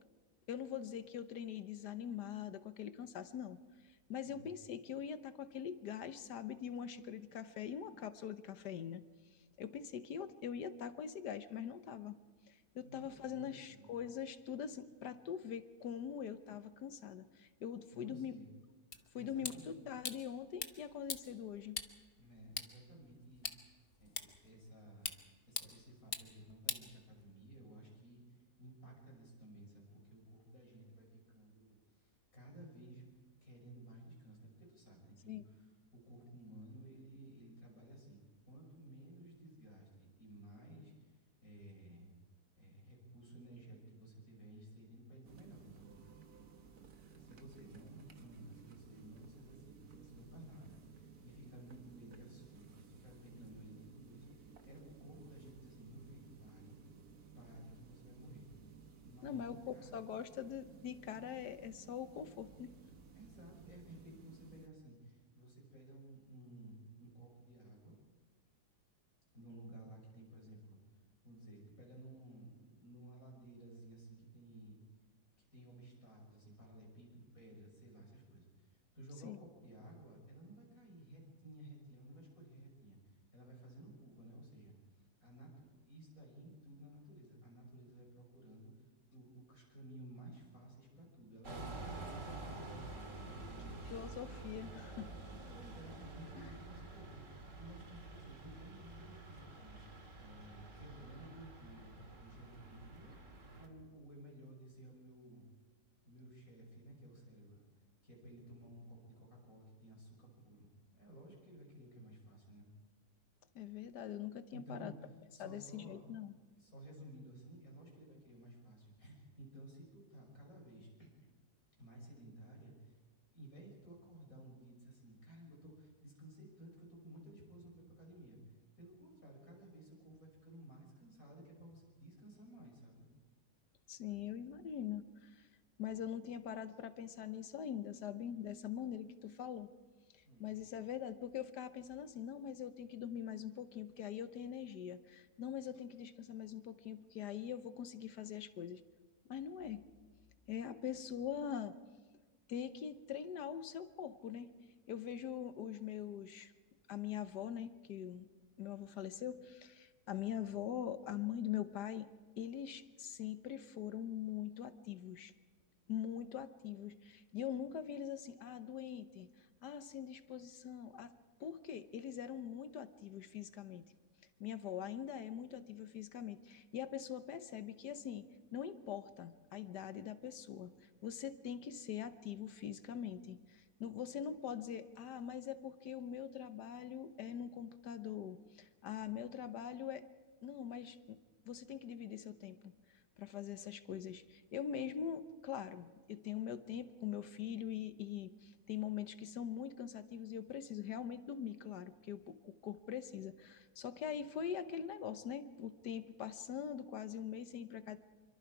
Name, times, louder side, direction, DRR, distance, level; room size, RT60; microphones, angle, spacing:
voice 1, 0.5-3.6 4.1-9.0 9.6-12.1 12.5-18.4 19.1-21.8 35.3-35.5 59.2-62.7 79.2-79.4 93.9-95.1 96.4-96.5 113.5-114.9 115.4-116.3 133.9-135.5 135.8-139.7 140.4-148.8 149.3-149.8 150.5-151.8 152.5-154.5 154.9-156.5 156.9-158.3 158.6-162.1 162.4-165.3 165.9-169.3 169.6-171.1 171.4-173.9 174.4-178.3 178.5-180.7 181.0-190.1 190.4-191.2 191.5-192.7 193.2-208.0, left 9 dB, 85° left, 11 dB, 1.6 m, -43 dB
voice 2, 12.8-13.9 17.9-18.5 19.1-19.7 22.2-25.1 25.5-28.2 28.6-33.1 33.4-42.1 42.6-45.9 47.1-54.3 54.7-56.8 57.3-58.5 59.1-59.9 63.1-68.0 69.3-70.8 71.2-74.8 75.4-83.0 83.3-84.8 85.2-88.7 89.1-94.2 95.3-103.2 103.6-105.4 106.1-107.6 108.0-112.7 114.5-114.9 115.3-116.1 116.6-121.3 121.8-123.0 123.3-128.4 128.8-133.1 140.3-140.5 160.1-160.3, right 1 dB, 55° left, -1 dB, 6.9 m, -55 dB
sound 1, 18.9-27.5, left 5 dB, 40° left, 1.2 m, -46 dB
ambient with trafic a blowing wind, 45.2-64.7, right 5 dB, 65° right, 1.8 m, -58 dB
sound 2, 91.4-103.7, right 2 dB, 50° right, 2.7 m, -49 dB
26.5 x 24.0 x 4.9 m, 1.4 s
omnidirectional pair, 1.7 m